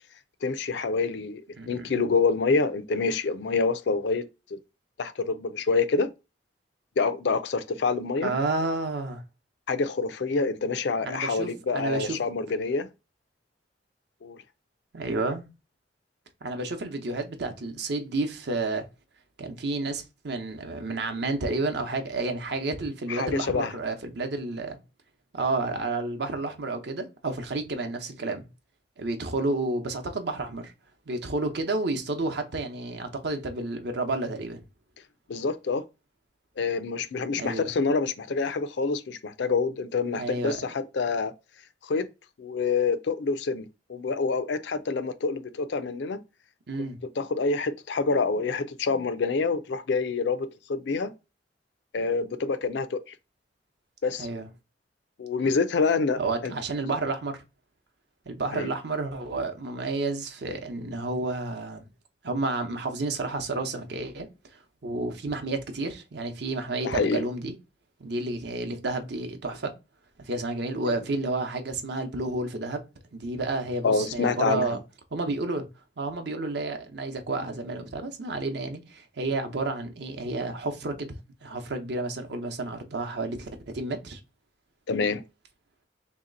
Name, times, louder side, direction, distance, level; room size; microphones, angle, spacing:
voice 1, 0.4-1.4 1.7-4.2 5.0-6.1 7.0-8.3 9.7-12.9 14.2-14.4 23.1-23.7 35.3-35.8 36.6-41.3 41.8-42.1 42.4-43.6 43.9-46.2 46.8-46.9 47.2-51.1 51.9-53.1 54.0-54.3 55.2-56.5 58.5-58.7 66.8-67.2 73.8-74.7 84.9-85.2, left 4 dB, 65° left, 0.4 m, -27 dB
voice 2, 1.6-1.9 8.2-9.2 11.0-12.2 14.9-15.5 16.4-18.9 19.4-24.8 25.3-28.5 29.0-30.7 31.1-34.6 37.3-37.7 40.2-40.6 46.7-47.0 54.2-54.5 56.2-57.4 58.3-61.9 62.2-64.3 64.5-67.5 68.0-69.7 70.2-72.8 73.1-74.8 75.1-75.7 76.0-81.1 81.4-83.5 83.7-84.2, right 2 dB, 65° right, 0.7 m, -30 dB
3.1 x 2.8 x 3.9 m
head